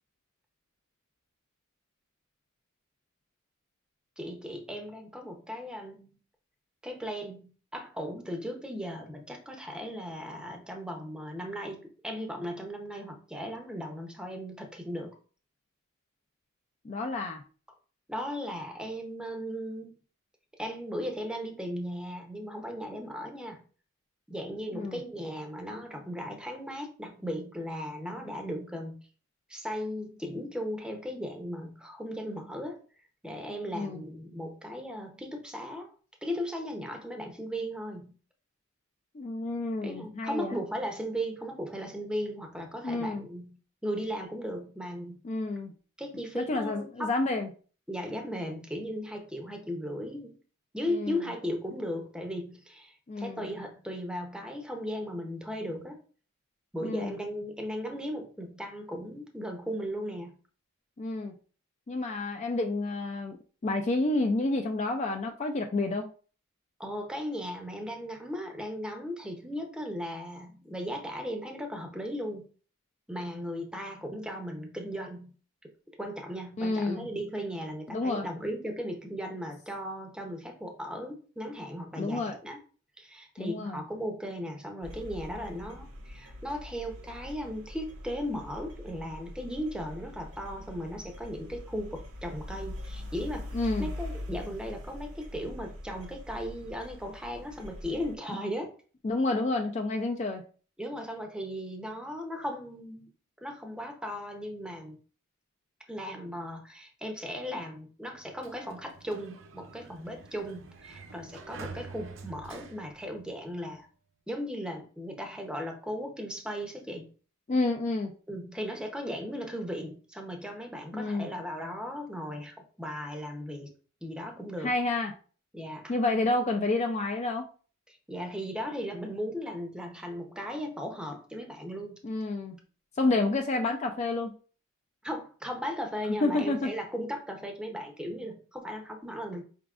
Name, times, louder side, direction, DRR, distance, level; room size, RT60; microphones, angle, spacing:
voice 1, 4.2-6.2 6.8-15.2 18.1-20.0 20.6-23.6 24.3-29.0 29.5-32.8 33.2-35.9 36.2-38.1 39.8-43.6 43.8-45.2 46.0-47.1 47.9-50.4 50.7-56.0 56.7-60.3 66.8-72.4 73.1-75.3 75.6-75.7 76.0-82.6 83.0-93.5 93.8-98.7 100.8-103.1 103.4-105.0 105.9-113.9 114.3-117.1 118.3-123.7 124.0-124.7 125.5-125.9 127.9-132.0 135.0-139.4, equal, 5° right, 3 dB, 0.6 m, -37 dB
voice 2, 16.8-17.4 24.7-25.0 33.7-34.0 39.1-40.6 42.8-43.3 45.2-45.7 46.3-47.5 50.9-51.2 53.1-53.5 56.8-57.2 61.0-61.4 61.9-63.4 63.6-66.1 76.6-77.1 77.9-78.3 82.0-82.4 83.4-83.8 93.5-93.9 99.0-100.4 117.5-118.1 120.9-121.3 124.6-125.1 125.9-127.5 132.0-132.6 133.0-134.3 136.2-136.7, left 2 dB, 30° left, 4 dB, 0.4 m, -29 dB
sound 1, 84.8-98.2, left 1 dB, 80° right, 1.4 m, -43 dB
Sliding door, 108.1-113.8, right 4 dB, 60° right, 0.6 m, -47 dB
4.9 x 3.6 x 2.4 m, 0.40 s
head